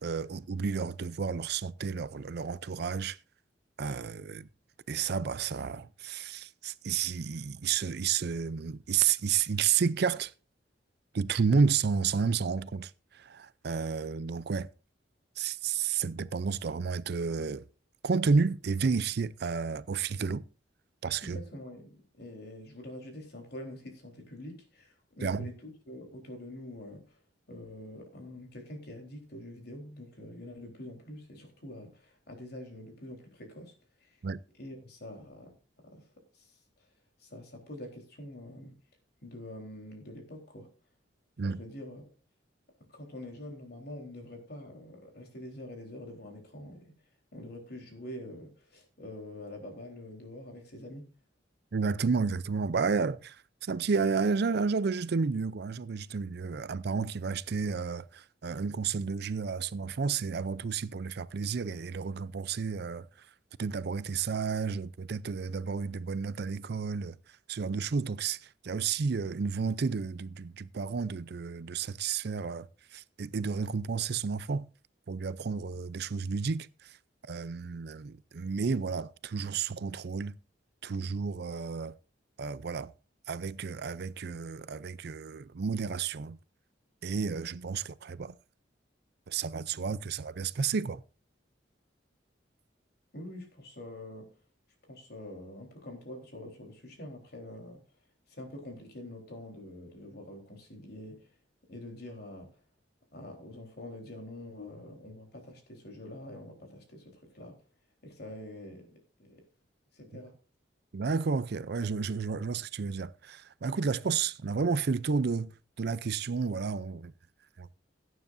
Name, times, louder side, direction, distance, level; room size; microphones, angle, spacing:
voice 1, 0.0-3.2 3.8-4.5 4.9-10.3 11.1-14.7 15.4-17.6 18.0-20.4 21.0-21.4 25.2-25.5 34.2-34.4 41.4-41.6 51.7-63.3 63.6-67.2 67.5-74.6 75.1-77.0 77.3-80.3 80.8-81.9 82.4-82.9 83.3-86.4 87.0-88.4 89.3-91.0 110.9-117.1 117.6-117.7, right 5 dB, 60° right, 0.5 m, -31 dB
voice 2, 21.2-27.2 27.5-33.7 34.0-34.2 34.6-35.5 35.8-36.1 36.3-36.6 37.2-38.7 39.2-40.7 41.4-42.0 42.9-46.9 47.3-51.1 93.1-94.3 94.8-97.8 98.3-101.3 101.7-102.5 103.1-107.6 108.0-109.4 109.9-110.4, left 1 dB, 60° left, 3.8 m, -45 dB
17.0 x 9.6 x 2.6 m
head